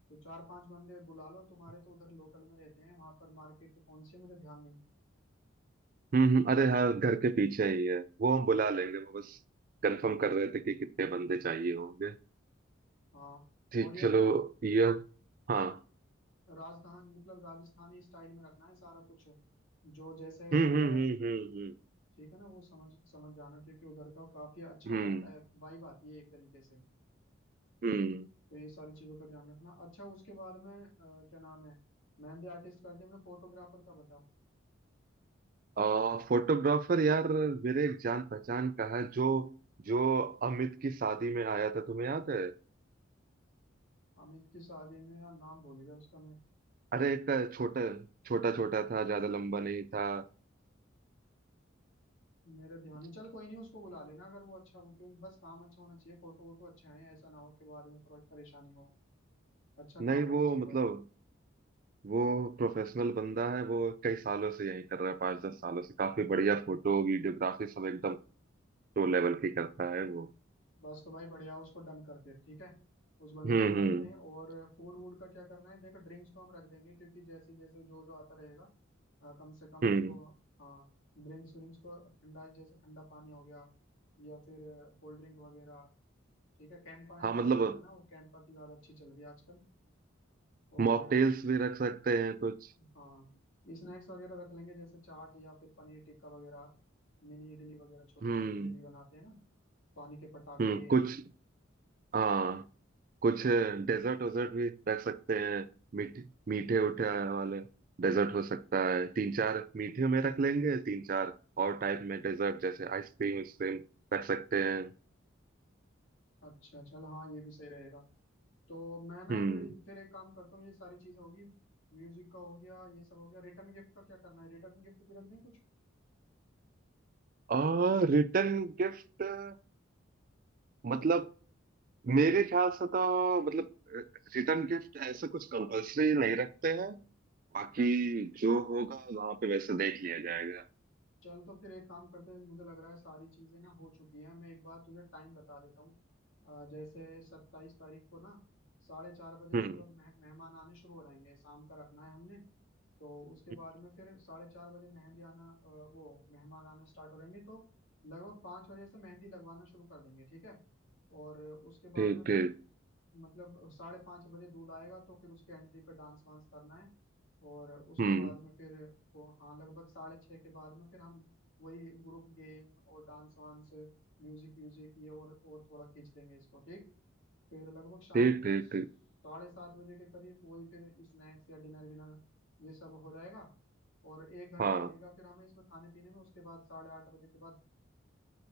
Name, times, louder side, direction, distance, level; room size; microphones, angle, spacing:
voice 1, 0.1-4.8 13.1-13.5 13.8-14.3 16.5-19.4 19.8-21.0 22.2-26.8 28.5-31.8 32.2-34.2 44.1-46.4 52.4-58.9 59.8-60.8 70.8-72.8 73.2-78.7 79.2-80.3 80.6-80.9 81.1-83.7 84.2-85.9 86.6-89.6 90.7-91.2 92.8-93.4 93.6-96.7 97.2-99.4 100.0-101.0 116.4-118.1 118.7-121.5 121.9-125.6 141.2-146.0 146.4-148.4 148.8-152.5 153.0-157.7 158.0-160.6 161.1-162.4 163.1-166.9 167.4-171.3 171.6-176.9 177.5-178.5 179.2-182.2 182.6-183.5 184.0-187.6, equal, 75° left, 2.5 m, -50 dB
voice 2, 6.1-9.4 9.8-12.2 13.7-15.0 15.5-15.8 20.5-21.8 24.9-25.3 27.8-28.3 35.8-39.5 39.9-42.5 46.9-50.2 60.0-61.0 62.0-68.2 69.0-70.3 73.4-74.1 79.8-80.2 87.2-87.8 90.8-92.6 98.2-98.8 100.6-101.2 102.1-102.7 103.2-107.7 108.0-113.8 114.1-114.9 119.3-119.7 127.5-129.5 130.8-131.3 132.0-134.0 134.3-137.0 137.5-140.6 149.5-149.7 162.0-162.5 168.0-168.3 178.1-178.9 184.6-184.9, right 4 dB, 40° right, 0.4 m, -30 dB
6.7 x 6.1 x 2.7 m
head